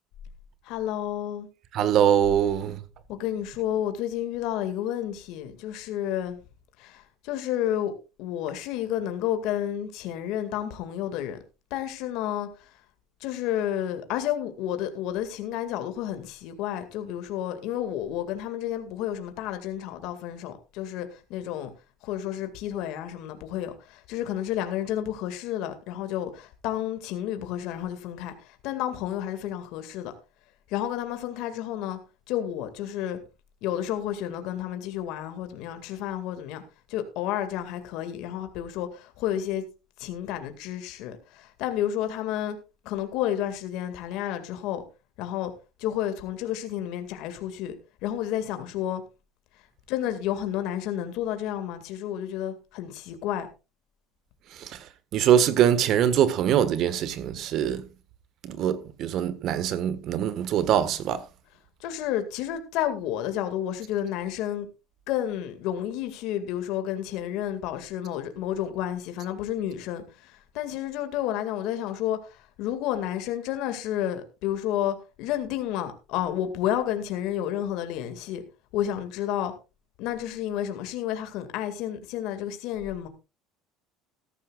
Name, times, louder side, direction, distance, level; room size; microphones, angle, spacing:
voice 1, 0.6-1.5 3.1-6.4 6.8-11.4 11.7-12.7 13.2-21.7 22.0-30.1 30.7-32.0 32.3-33.2 33.6-36.6 36.9-39.6 40.0-42.6 42.8-44.8 45.2-45.5 45.8-47.7 48.0-49.0 49.9-53.5 61.8-64.7 65.1-78.4 78.7-79.5 80.0-83.1, left 11 dB, 70° left, 2.1 m, -31 dB
voice 2, 1.7-2.8 54.6-54.8 55.1-57.8 58.4-61.2, right 9 dB, 55° right, 1.4 m, -23 dB
14.0 x 14.0 x 2.4 m
supercardioid pair, 110°, 0 cm